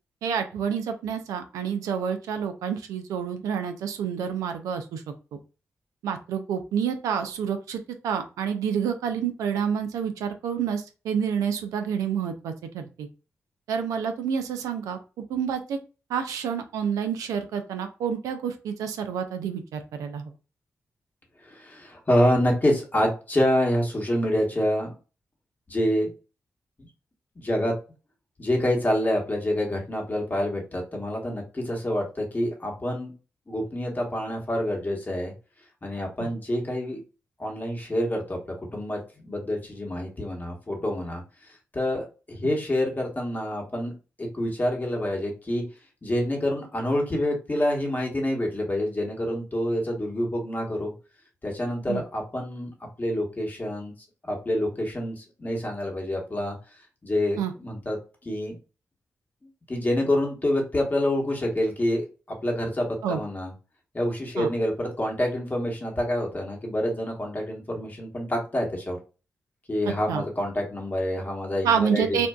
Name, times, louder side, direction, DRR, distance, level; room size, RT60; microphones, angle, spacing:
voice 1, 0.2-5.0 6.0-13.1 13.7-15.0 15.3-15.8 16.1-20.3 36.2-36.3 42.4-42.5 51.9-52.0 57.4-57.5 63.0-63.2 64.4-64.5 70.1-70.2 71.6-72.3, right 7 dB, 90° right, 7 dB, 0.3 m, -28 dB
voice 2, 21.5-24.9 25.7-26.1 27.4-27.7 28.4-33.1 33.5-35.3 35.8-37.0 37.4-38.4 38.7-41.2 41.7-43.9 44.2-45.6 46.0-50.9 51.4-52.7 53.0-53.9 54.2-56.6 57.0-58.0 58.2-58.6 59.7-62.1 62.4-63.5 63.9-69.0 69.7-72.2, left 1 dB, 30° left, 0 dB, 1.1 m, -27 dB
2.5 x 2.2 x 2.3 m, 0.33 s
supercardioid pair, 45°, 6 cm